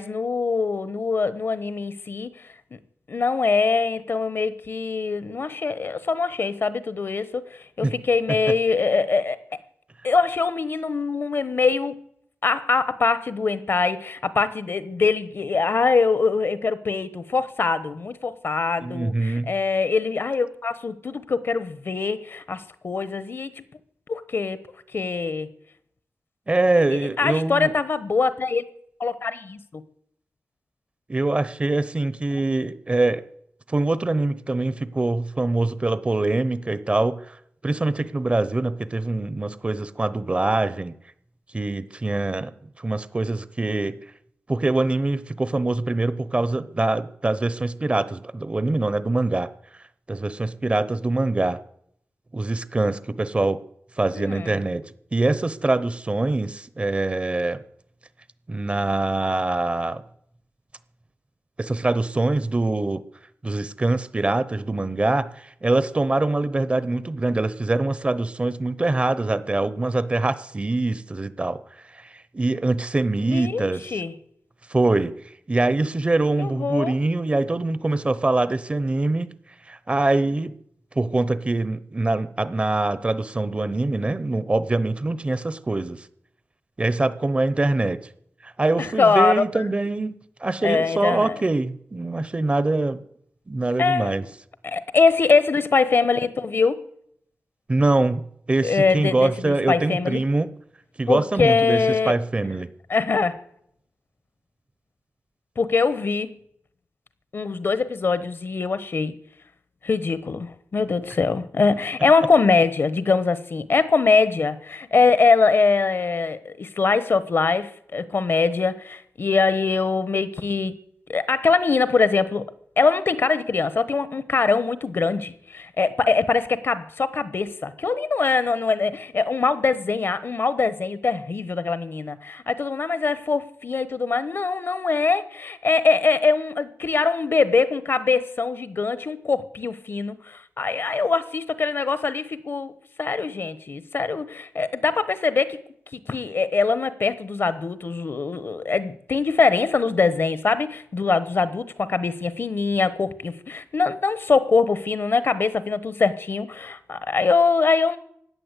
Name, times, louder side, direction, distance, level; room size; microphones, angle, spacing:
voice 1, 0.0-2.3 3.1-9.4 10.0-12.0 12.4-23.6 24.1-24.6 24.9-25.5 26.9-28.6 29.0-29.8 54.1-54.5 73.2-74.1 76.4-76.9 88.8-89.7 90.6-91.4 93.8-94.3 94.6-96.8 98.6-100.2 101.1-102.2 102.9-103.4 105.6-106.4 107.3-109.1 109.8-120.8 121.1-122.5 122.8-142.7 143.0-145.6 145.9-158.0, left 4 dB, 55° left, 1.0 m, -23 dB
voice 2, 18.8-19.5 26.5-27.7 31.1-33.2 33.7-37.2 37.6-40.9 41.5-42.5 42.8-44.0 44.5-49.5 50.1-51.6 52.3-53.6 54.0-54.8 55.1-57.6 58.5-60.0 61.6-63.0 63.4-71.6 71.9-73.8 74.7-75.1 75.5-79.3 79.7-80.5 81.0-86.0 86.8-88.0 88.4-93.0 93.5-94.2 97.7-100.5 101.0-101.8 102.1-102.7, right 2 dB, 25° right, 0.8 m, -24 dB
16.5 x 10.0 x 8.2 m
wide cardioid pair, 130°, 5 cm